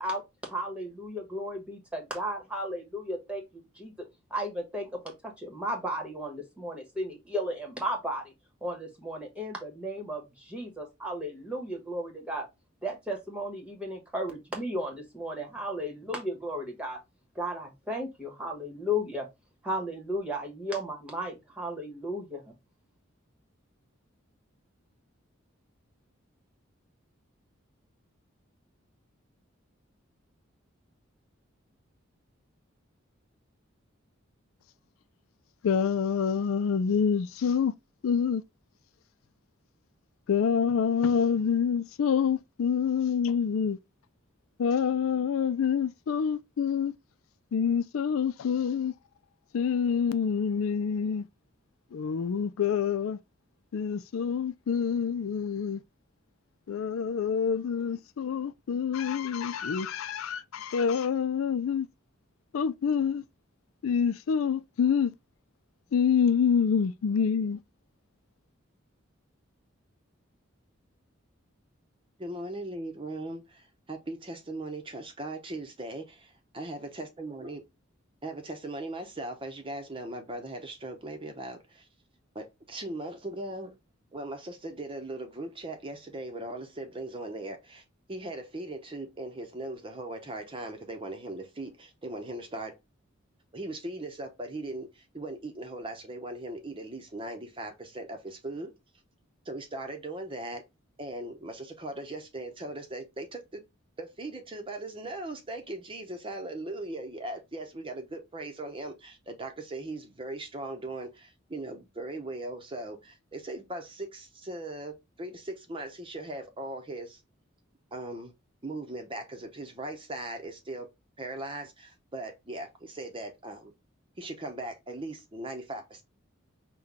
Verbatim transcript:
out. Hallelujah. Glory be to God. Hallelujah. Thank you, Jesus. I even thank him for touching my body on this morning, sending healing in my body on this morning in the name of Jesus. Hallelujah. Glory to God. That testimony even encouraged me on this morning. Hallelujah. Glory to God. God, I thank you. Hallelujah. Hallelujah. I yield my mic. Hallelujah. God is so good. God is so good. God is so good. He's so good to me. Oh, God is so good. God is so good. God is so good. He's so good to me. Good morning, Lead Room. Happy Testimony Trust God Tuesday. I have a testimony. I have a testimony myself. As you guys know, my brother had a stroke maybe about, what, two months ago? Well, my sister did a little group chat yesterday with all the siblings on there. He had a feeding tube in his nose the whole entire time because they wanted him to feed. They wanted him to start. He was feeding and stuff, but he didn't. He wasn't eating a whole lot, so they wanted him to eat at least ninety-five percent of his food. So we started doing that. And my sister called us yesterday and told us that they took the, the feeding tube out his nose. Thank you, Jesus. Hallelujah. Yes, yes, we got a good praise on him. The doctor said he's very strong, doing, you know, very well. So they say about six to three to six months, he should have all his um, movement back because his right side is still paralyzed. But yeah, he said that um, he should come back at least ninety-five percent.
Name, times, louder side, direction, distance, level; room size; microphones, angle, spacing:
voice 1, 0.0-8.3 8.6-12.5 12.8-17.0 17.3-19.3 19.6-22.5, equal, 5° right, 1.2 m, -34 dB
voice 2, 35.6-37.7 38.0-38.4 40.3-43.8 44.6-46.9 47.5-48.9 49.5-51.3 51.9-53.2 53.7-55.8 56.7-61.9 62.5-63.2 63.8-65.1 65.9-67.6, left 7 dB, 85° left, 0.4 m, -27 dB
voice 3, 72.2-77.6 78.2-81.9 82.3-83.8 84.1-87.8 88.1-92.8 93.5-98.7 99.5-100.6 101.0-103.6 104.0-117.2 117.9-118.3 118.6-120.9 121.2-123.7 124.2-126.0, right 2 dB, 25° right, 0.8 m, -39 dB
5.5 x 2.3 x 3.4 m
head